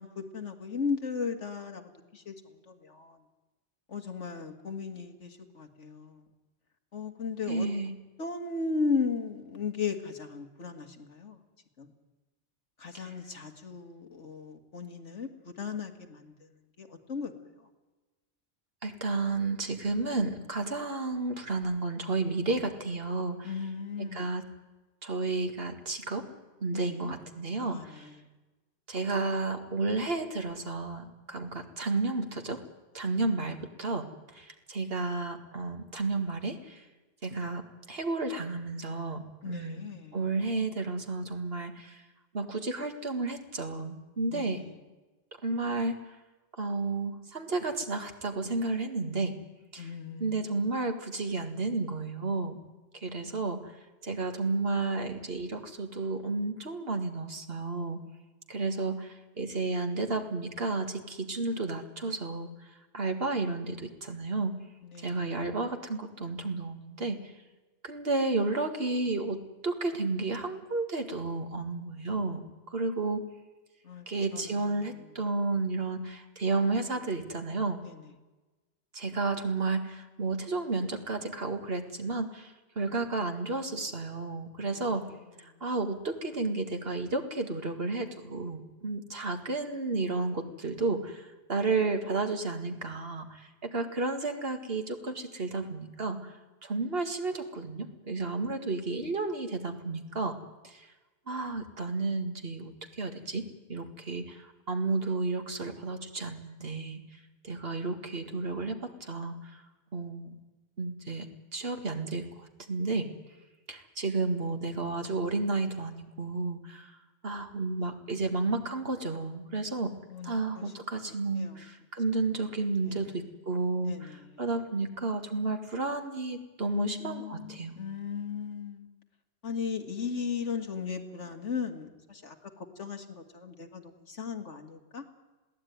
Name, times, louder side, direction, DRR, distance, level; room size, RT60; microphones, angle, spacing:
voice 1, 0.0-2.3 2.7-3.2 3.9-6.3 6.9-7.7 8.2-11.4 11.8-11.9 12.8-16.5 16.8-17.3 23.4-24.3 26.7-27.1 27.6-28.2 39.4-40.2 44.3-44.7 49.8-50.6 64.8-65.4 73.8-75.1 77.8-78.0 84.8-84.9 120.1-120.7 121.4-121.6 122.9-123.0 123.8-124.4 126.7-128.9 129.4-135.0, left 5 dB, 85° left, 5 dB, 2.3 m, -36 dB
voice 2, 7.5-7.9 12.9-13.1 18.8-23.5 24.0-24.4 25.0-26.3 26.6-28.1 28.9-32.6 32.9-34.1 34.3-36.8 37.2-42.0 42.3-44.6 45.4-46.0 46.6-49.4 49.7-49.9 50.2-52.6 52.9-53.7 54.0-58.0 58.5-64.5 65.0-67.3 67.8-73.2 74.1-77.8 78.9-85.1 85.4-96.3 96.6-100.4 100.6-100.9 101.3-107.0 107.4-109.6 109.9-110.4 110.8-113.1 113.7-116.9 117.2-119.9 120.2-127.8, right 3 dB, 55° right, 6 dB, 2.3 m, -32 dB
21.5 x 16.5 x 9.4 m, 1.2 s
omnidirectional pair, 1.2 m